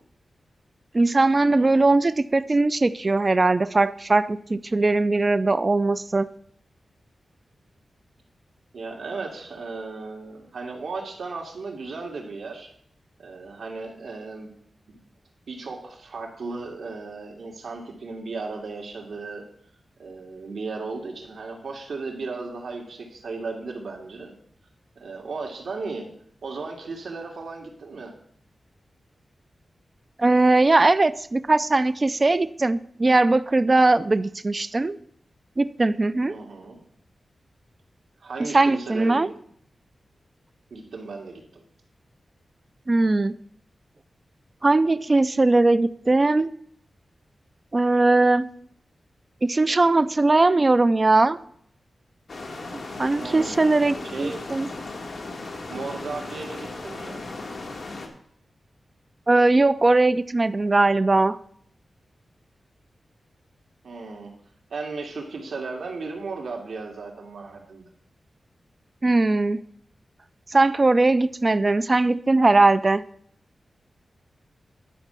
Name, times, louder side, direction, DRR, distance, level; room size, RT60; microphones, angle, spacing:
voice 1, 0.9-6.3 30.2-35.0 35.6-36.3 38.5-39.3 42.9-43.4 44.6-46.5 47.7-48.4 49.4-51.4 52.7-54.7 59.3-61.4 69.0-69.6 70.5-73.0, right 2 dB, 30° right, 15 dB, 0.4 m, -20 dB
voice 2, 1.5-2.0 8.7-12.7 13.2-14.5 14.9-15.0 15.5-19.4 20.0-24.4 25.0-26.1 26.4-28.1 36.3-36.8 38.2-39.2 40.7-41.6 53.2-53.7 54.0-54.5 55.7-57.2 63.8-64.3 64.7-67.9, right 3 dB, 85° right, 1 dB, 2.1 m, -35 dB
sound 1, 52.3-58.1, left 2 dB, 50° left, 1.6 m, -36 dB
11.0 x 4.4 x 6.8 m, 0.66 s
wide cardioid pair, 105°, 0 cm